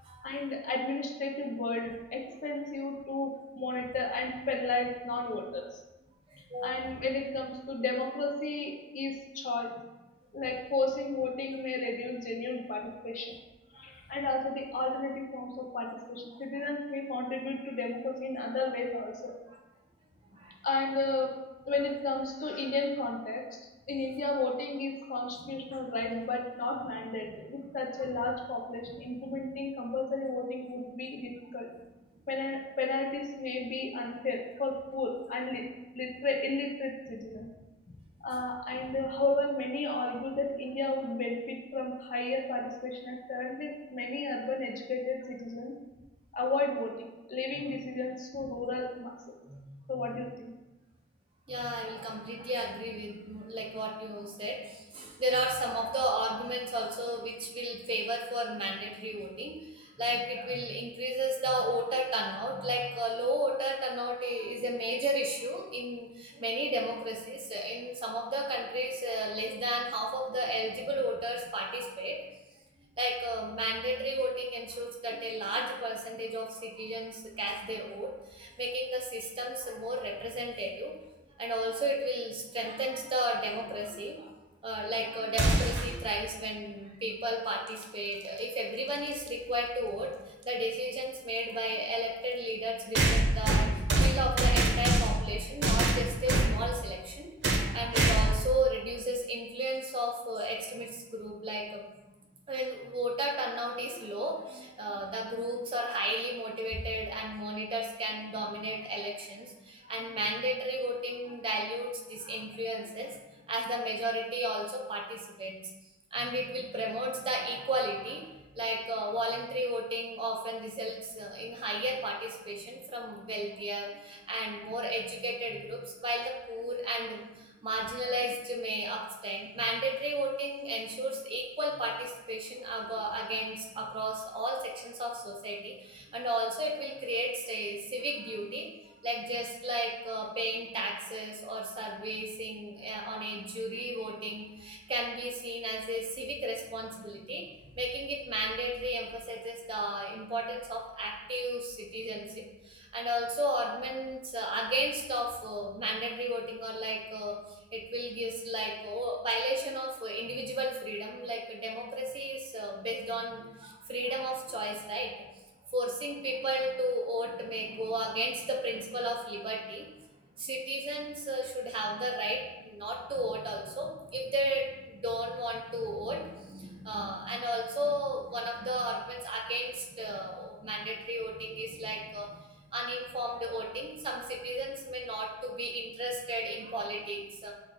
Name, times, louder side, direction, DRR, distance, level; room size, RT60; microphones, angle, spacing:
voice 1, 0.2-5.8 6.6-9.7 10.3-13.3 13.8-19.3 20.6-21.3 21.7-23.4 23.9-31.7 32.3-35.6 36.0-37.5 38.2-45.8 46.3-49.1 49.9-50.5, left 3 dB, 45° left, 1 dB, 0.5 m, -33 dB
voice 2, 6.3-6.9 13.7-13.9 16.5-16.6 20.3-20.5 25.7-25.8 49.5-49.6 50.0-50.1 51.5-72.2 73.0-80.9 81.4-84.3 84.6-93.7 93.9-101.8 102.5-113.2 113.5-115.6 116.1-147.4 147.8-157.4 157.7-165.2 165.7-169.9 170.4-182.3 182.7-187.5, right 1 dB, 30° right, 0 dB, 0.6 m, -34 dB
sound 1, 85.4-85.9 88.1-88.2 89.3-89.4 92.9-95.3 95.6-96.5 97.4-97.7 97.9-98.4, right 1 dB, 90° right, 0.7 m, -25 dB
6.0 x 2.4 x 3.7 m, 1.1 s
head